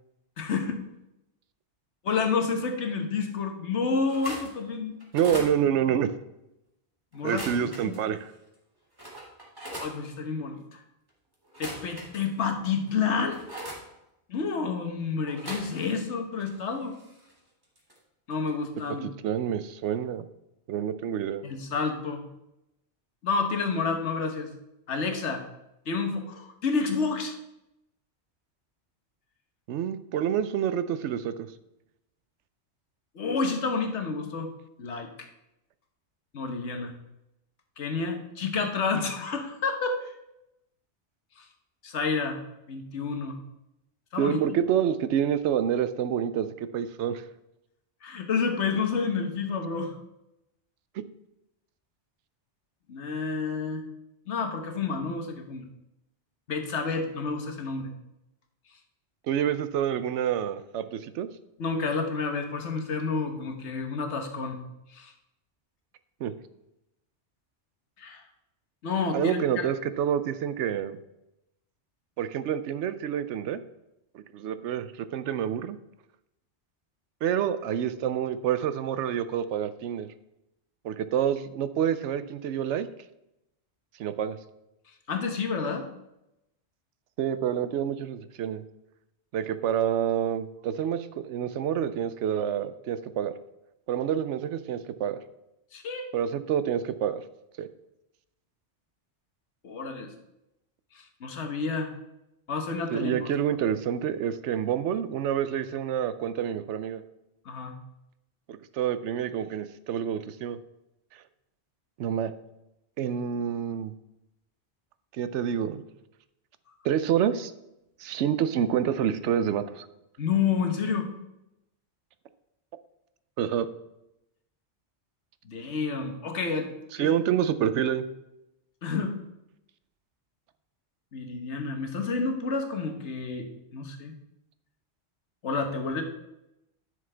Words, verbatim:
Hola, no se saquen el Discord. No, eso también. No, no, no, no, no, no. A ese Dios te ampare. Ay, pues está bien bonita. ¿Tepatitlán? No, hombre, ¿qué es eso? ¿Otro estado? No me gusta. Tepatitlán me suena, pero no tengo idea. El Salto. No, tienes Morat, no, gracias. Alexa, tiene un... ¡Tiene Xbox! Mm, por lo menos una reta si le sacas. Uy, sí está bonita, me gustó. Like. No, Liliana. Kenia, chica trans. Zaira, veintiuno. Pero ¿por qué todos los que tienen esta bandera están bonitas? ¿De qué país son? Ese país no sale en el FIFA, bro. Eh, no, porque fuma, no me gusta que fume. Betsabet, no me gusta ese nombre. ¿Tú ya habías estado en alguna app de citas? Nunca, es la primera vez, por eso me estoy dando como que un atascón. No, algo que noté es que todos dicen que, por ejemplo en Tinder sí lo intenté, porque pues de repente me aburro. Pero ahí está muy, por eso esa morra le dio codo pagar Tinder. Porque todos, no puedes saber quién te dio like si no pagas. Antes sí, ¿verdad? Sí, pero le metieron muchas restricciones. De que para hacer match en esa morra tienes que dar, tienes que pagar. Para mandarles mensajes tienes que pagar. Sí. Para hacer todo tienes que pagar, sí. Órale, no sabía. Vamos a hacer una sí, y aquí algo interesante es que en Bumble una vez le hice una cuenta a mi mejor amiga. Ajá. Porque estaba deprimida y como que necesitaba algo de autoestima. No más. En... ¿Qué te digo? Tres horas, ciento cincuenta solicitudes de vatos. No, ¿en serio? Ajá. Damn. Ok. Sí, aún tengo su perfil ahí. Viridiana, me están saliendo puras como que... No sé. Hola, te vuelve...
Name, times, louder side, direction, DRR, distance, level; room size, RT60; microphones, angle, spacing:
voice 1, 0.4-0.8 2.0-4.9 7.1-8.0 9.7-10.8 11.6-13.4 14.3-16.9 18.3-19.1 21.4-22.2 23.2-24.5 24.9-25.4 25.9-27.3 33.1-34.5 34.8-35.3 36.3-36.9 37.8-40.0 41.4-41.5 41.8-42.4 42.7-43.3 44.1-44.4 48.0-49.9 52.9-53.8 54.3-55.6 56.5-57.9 61.6-64.6 64.9-65.1 68.0-68.2 68.8-69.7 85.1-85.8 95.7-96.1 99.6-100.1 101.2-101.9 102.5-103.3 107.4-107.7 120.2-121.1 125.4-126.7 127.0-127.1 128.8-129.2 131.1-133.5 133.7-134.1 135.4-136.0, left 4 dB, 80° left, 5 dB, 1.4 m, -29 dB
sound 1, 4.0-4.5 5.0-5.5 7.1-8.0 8.5-8.6 9.0-9.9 11.4-12.5 12.9-13.8 15.3-16.1 16.4-18.0 18.3-18.5 18.8-18.9, right 1 dB, 20° right, 2.0 m, -41 dB
voice 2, 5.1-6.2 7.2-8.3 19.0-20.3 20.7-21.4 29.7-31.5 44.2-47.2 50.9-51.0 59.3-61.3 66.2-66.3 69.1-71.0 72.2-73.6 74.1-75.8 77.2-80.1 80.8-82.9 84.0-84.4 87.2-88.6 89.3-93.3 93.9-95.2 96.1-97.2 97.6-97.7 102.9-107.0 108.5-110.6 112.0-112.3 113.0-113.9 115.1-115.8 116.8-117.5 118.0-119.9 123.4-123.7 127.0-128.1, right 9 dB, 90° right, 13 dB, 0.9 m, -28 dB
11.0 x 6.5 x 3.3 m, 0.88 s
omnidirectional pair, 1.2 m